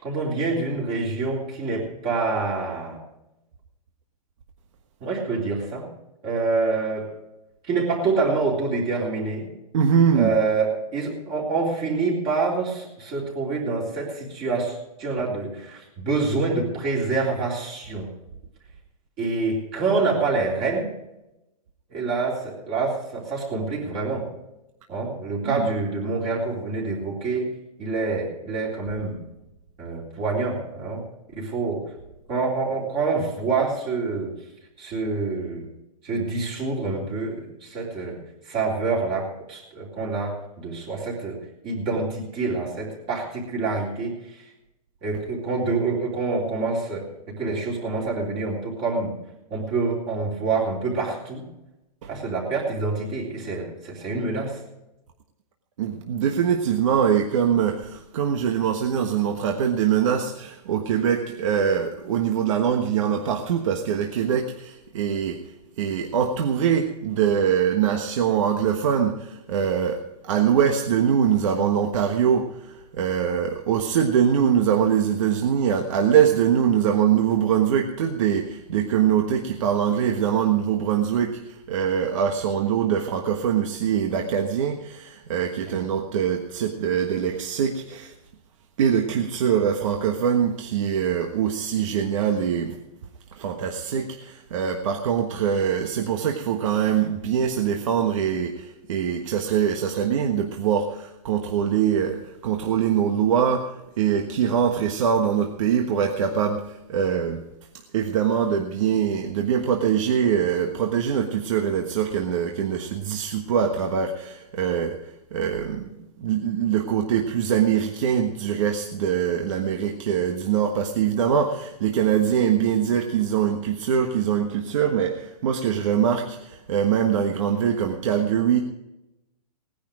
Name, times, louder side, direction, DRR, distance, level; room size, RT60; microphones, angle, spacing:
voice 1, 0.0-3.0 5.0-5.9 6.2-7.1 7.7-9.5 10.1-18.1 19.2-20.9 21.9-24.3 24.9-27.5 27.8-29.2 29.8-31.0 31.4-31.9 32.3-34.3 34.8-35.7 36.0-38.2 38.5-41.4 41.6-44.4 45.0-49.2 49.5-51.5 52.1-54.6 85.7-85.8, right 4 dB, 25° right, -4 dB, 3.5 m, -26 dB
voice 2, 9.7-10.4 25.4-25.7 52.0-52.1 55.8-65.4 65.8-88.1 88.8-92.8 93.4-103.7 104.0-107.4 107.9-115.0 115.3-115.9 116.2-128.6, right 8 dB, 50° right, 4 dB, 1.4 m, -23 dB
18.5 x 10.5 x 5.0 m, 0.90 s
hypercardioid pair, 160°, 21 cm